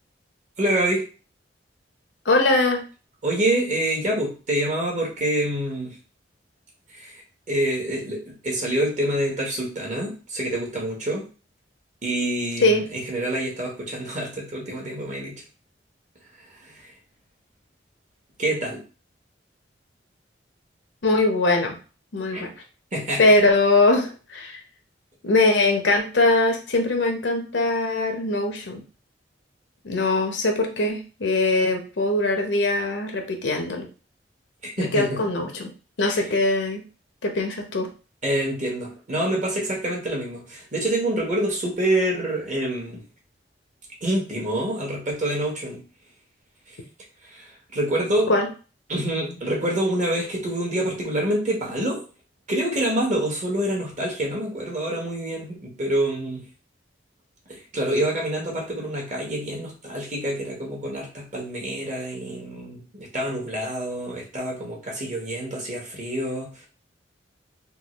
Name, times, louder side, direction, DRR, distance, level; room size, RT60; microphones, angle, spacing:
voice 1, 0.6-1.1 3.2-6.0 6.9-7.2 7.5-11.2 12.0-15.4 16.6-16.9 18.4-18.8 22.3-22.5 22.9-23.2 34.6-35.2 36.0-36.2 38.2-43.0 44.0-45.8 46.7-46.8 47.2-48.3 48.9-52.0 52.5-56.4 57.5-66.7, right 1 dB, 45° right, -1 dB, 1.1 m, -26 dB
voice 2, 2.2-2.8 12.6-12.9 21.0-21.7 22.1-22.5 23.1-24.6 25.2-28.8 29.8-33.9 34.8-35.7 36.0-36.8 37.2-37.9 48.3-48.5, left 2 dB, 80° left, 3 dB, 0.8 m, -21 dB
3.7 x 2.4 x 3.0 m, 0.35 s
head